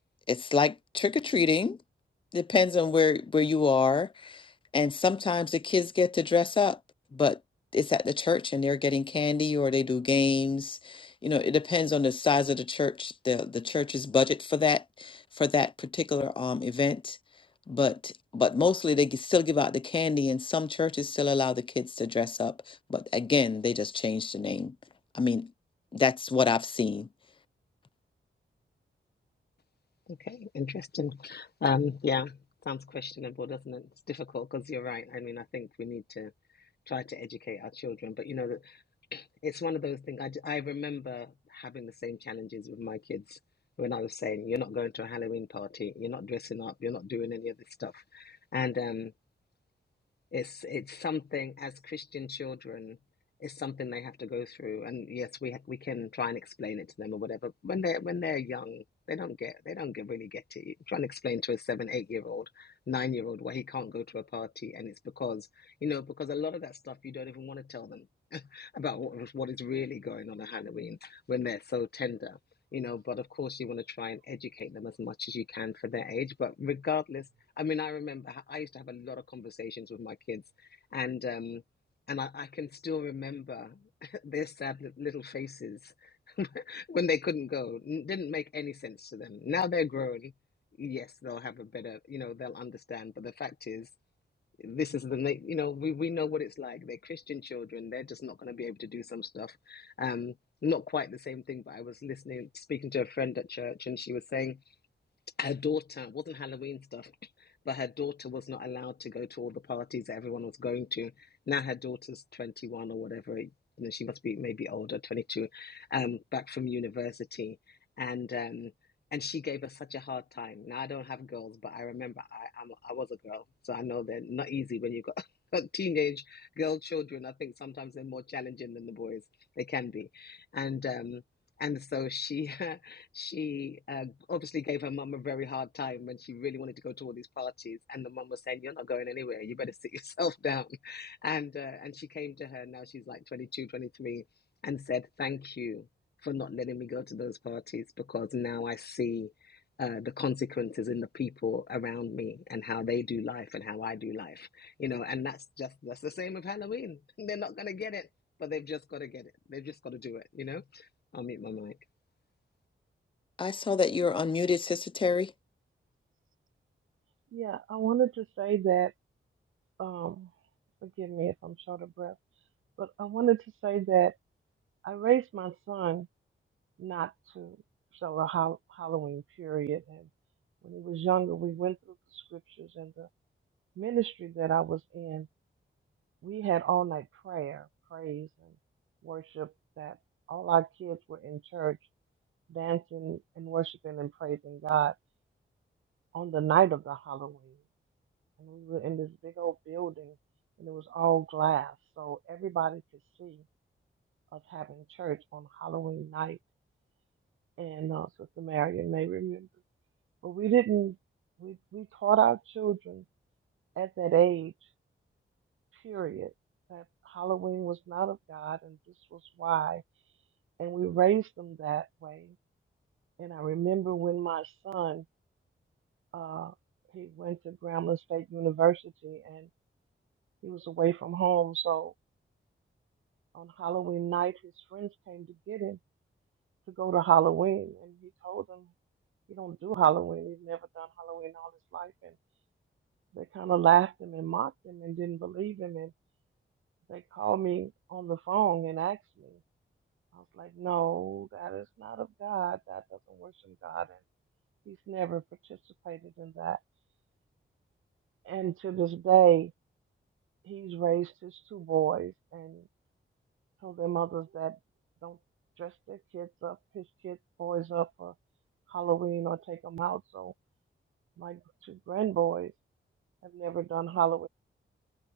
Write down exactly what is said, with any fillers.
It's like trick-or-treating. Depends on where where you are. And sometimes the kids get to dress up, but it's at the church and they're getting candy or they do games. You know, it depends on the size of the church, the the church's budget for that for that particular um event. But but mostly they still give out the candy, and some churches still allow the kids to dress up. But again, they just changed the name. I mean, that's what I've seen. Okay, interesting. Um, yeah, sounds questionable, doesn't it? It's difficult because you're right. I mean, I think we need to try to educate our children, but you know, it's one of those things. I, d- I remember having the same challenges with my kids when I was saying, you're not going to a Halloween party, you're not dressing up, you're not doing any of this stuff. And um, it's it's something as Christian children, it's something they have to go through. And yes, we ha- we can try and explain it to them or whatever. When they're when they're young, they don't get they don't get really get it. You're trying to explain to a seven, eight year old, nine year old why he can't go to a party, and it's because you know because a lot of that stuff you don't even want to tell them about what what is really going on at Halloween when they're so tender. You know, but of course you want to try and educate them as much as you can for their age. But regardless, I mean, I remember I used to have a lot of conversations with my kids, and um, and I, I can still remember their sad little faces when they couldn't go. It didn't make any sense to them. Now they're grown. Yes, they'll have a better, you know, they'll understand. But the fact is, this is the you know we, we know what it's like. They're Christian children. They're just not going to be able to do some stuff. Um, not quite the same thing. But I was listening, speaking to a friend at church, and she was saying her daughter, it wasn't Halloween stuff, but her daughter was not allowed to go to all the parties that everyone was going to. Now her daughter's twenty-one or whatever, you know, she must be maybe older, twenty-two, um, back from university. And um, and she gave us such a hard time. Now I don't have girls, but I remember I I'm, I was a girl, so I know they're not easy when you've got teenage girl children. I think sometimes they're more challenging than the boys. They can be. And um, and so she she uh, obviously gave her mum a very hard time when she really wanted to go to all these parties, and the mum was saying, "You're not going anywhere. You better sit yourself down." And uh, and she came to her, now she's like twenty-two, twenty-three, and said, "Thank you for not letting me go to those parties, because now I see uh, the consequences in the people around me and how they do life and how I do life." You know, and that's just that's the same with Halloween. They're not going to get it, but they've just got to get it. They've just got to do it. You know. I'll mute my mic. I saw that you're unmuted, Sister Terry. Yeah, I wanted to say that, um, forgive me if I'm short of breath, but I wanted to say that I raised my son not to show a hol- Halloween period. And when he was younger, we went through the scriptures, and the ministry that I was in, we had all night prayer, praise, and worship, that all our kids were in church dancing and worshiping and praising God on the night of the Halloween. And we were in this big old building, and it was all glass, so everybody could see us having church on Halloween night. And uh, Sister Marion may remember, but we didn't. We we taught our children at that age, period, that Halloween was not of God, and this was why. And we raised them that way. And I remember when my son, uh, he went to Grambling State University, and he was away from home. So on Halloween night, his friends came to get him to go to Halloween. And he told them he don't do Halloween. He's never done Halloween all his life. And they kind of laughed him and mocked him and didn't believe him. And they called me on the phone and asked me. I was like, no, that is not of God. That doesn't worship God. And he's never participated in that. And to this day, he's raised his two boys and told their mothers that don't dress their kids up, his kids, boys up for Halloween or take them out. So my two grandboys have never done Halloween.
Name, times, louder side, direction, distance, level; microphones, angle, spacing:
voice 1, 0.3-1.8 2.3-6.8 7.1-7.4 7.7-17.2 17.7-24.8 25.1-25.5 25.9-27.1 163.4-165.3, left 5 dB, 25° left, 0.5 m, -27 dB
voice 2, 30.1-32.4 32.6-36.3 36.9-38.8 39.1-43.4 43.8-49.1 50.3-53.0 53.4-68.1 68.3-72.4 72.7-77.3 77.6-80.4 80.9-81.6 82.1-86.1 86.4-90.3 90.8-93.9 94.6-100.4 100.6-104.6 105.4-107.1 107.4-113.5 113.8-118.7 119.1-125.3 125.5-129.2 129.6-131.2 131.6-144.2 144.6-145.9 146.2-158.1 158.4-161.8, left 6 dB, 50° left, 1.4 m, -36 dB
voice 3, 167.3-168.9 169.8-170.3 170.8-172.1 172.8-174.1 174.8-176.1 176.8-177.6 178.0-180.1 180.6-181.8 182.1-183.1 183.8-185.3 186.2-187.7 187.9-188.3 189.0-189.5 189.8-190.0 190.3-191.8 192.5-194.9 196.1-197.4 198.4-200.1 200.6-202.8 203.2-203.4 204.3-206.4 207.6-208.1 208.4-209.5 210.2-211.0 211.4-213.0 213.8-214.5 215.8-216.3 216.7-218.8 219.1-219.8 220.6-222.3 223.2-225.0 226.1-226.5 226.9-229.5 230.4-231.9 233.3-234.4 234.7-235.8 236.8-238.6 239.3-242.1 243.1-245.9 246.9-249.4 250.1-252.8 253.1-254.0 254.7-255.2 255.9-256.6 258.3-259.5 260.5-262.6 263.6-264.6 265.0-265.2 265.6-268.1 268.7-270.3 271.2-272.5 273.2-274.3, right 10 dB, 85° right, 0.5 m, -30 dB
wide cardioid pair, 135°, 20 cm